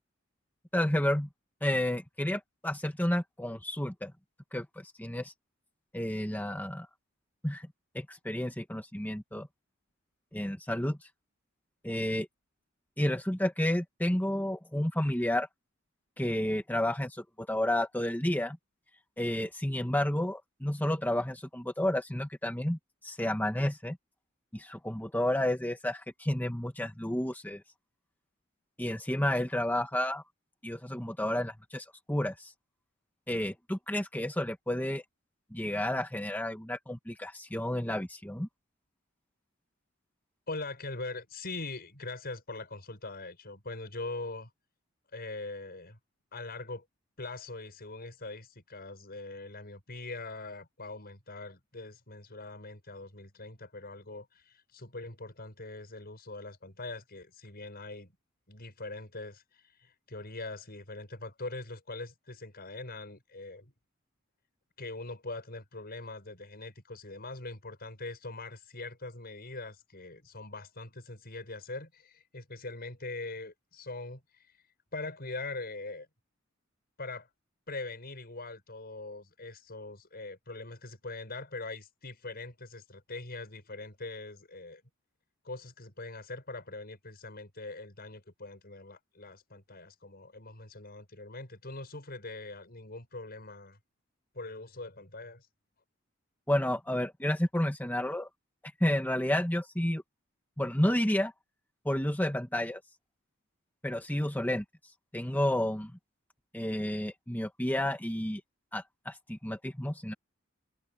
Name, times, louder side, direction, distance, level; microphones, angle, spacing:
voice 1, 0.7-1.3 1.6-4.1 4.5-5.3 5.9-6.9 7.4-7.7 8.0-9.5 10.3-11.0 11.8-12.3 13.0-15.5 16.2-18.6 19.2-24.0 24.5-27.6 28.8-30.2 30.6-32.5 33.3-35.0 35.5-38.5 96.5-98.3 98.8-100.0 100.6-101.3 101.9-102.8 103.8-104.6 105.1-105.9 106.5-108.4 108.7-110.1, left 1 dB, 10° left, 1.8 m, -31 dB
voice 2, 40.5-44.5 45.1-46.0 46.3-46.8 47.2-58.1 58.5-63.7 64.8-74.2 74.9-76.1 77.0-77.3 77.7-84.8 85.4-93.8 94.3-95.5, left 2 dB, 50° left, 6.8 m, -42 dB
head